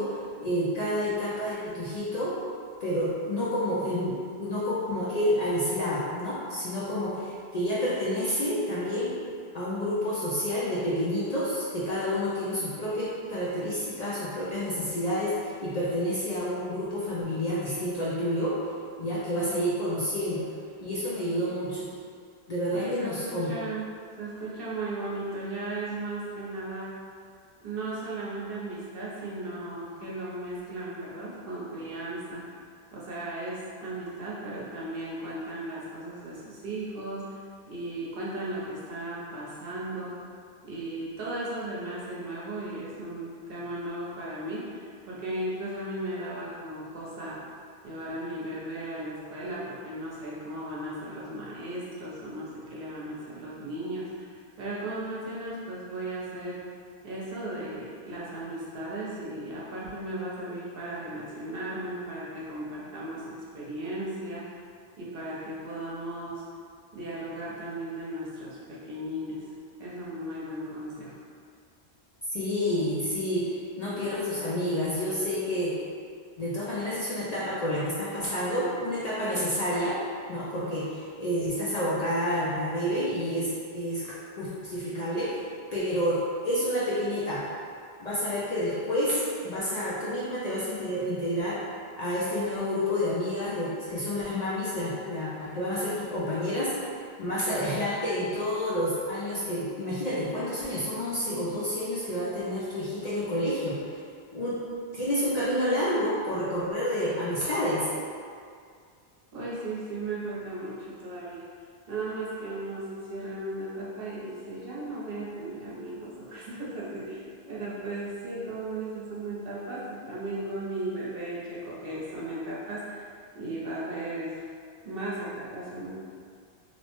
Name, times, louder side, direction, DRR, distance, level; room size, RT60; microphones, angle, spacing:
voice 1, 0.0-2.4 2.8-9.2 9.5-18.6 19.0-20.5 20.8-21.9 22.5-23.5 72.3-75.7 76.4-80.0 80.3-85.4 85.7-87.5 88.0-91.6 92.0-96.9 97.2-103.8 104.3-104.6 104.9-107.9, equal, 55° left, -9 dB, 0.4 m, -29 dB
voice 2, 22.7-23.8 24.2-26.9 27.6-32.4 32.9-37.4 37.7-40.2 40.6-47.4 47.8-56.6 57.0-64.6 65.0-66.4 66.9-69.4 69.8-71.2 109.3-111.4 111.9-123.0 123.3-124.4 124.8-125.9, right 1 dB, 65° right, -6 dB, 0.8 m, -36 dB
2.9 x 2.1 x 2.9 m, 2.2 s
omnidirectional pair, 1.1 m